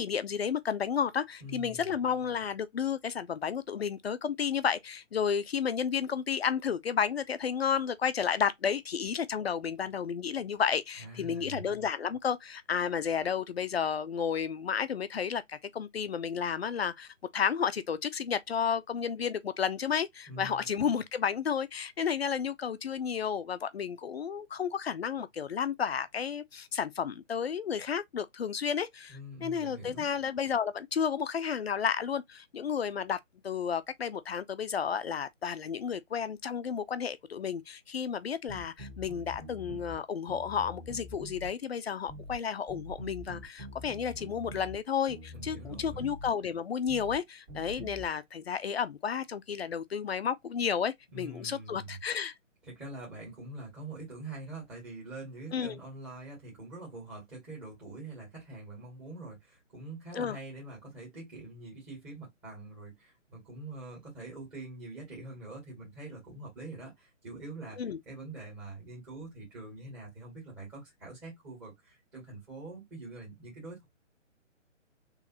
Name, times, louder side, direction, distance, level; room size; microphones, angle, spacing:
voice 1, 0.0-52.3 55.5-55.8 60.1-60.4 67.8-68.0, left 7 dB, 55° left, 0.5 m, -32 dB
voice 2, 1.4-1.9 11.0-11.7 20.3-20.7 29.1-30.1 45.3-46.1 51.1-52.0 52.6-67.8 68.1-73.8, right 2 dB, 10° right, 1.9 m, -44 dB
sound 1, 38.5-40.0 40.3-41.5 42.1-42.4 42.7-44.8 45.1-46.3 46.9-47.2 47.5-48.1, left 1 dB, 35° right, 1.8 m, -45 dB
4.8 x 3.2 x 2.8 m
hypercardioid pair, 165°, 38 cm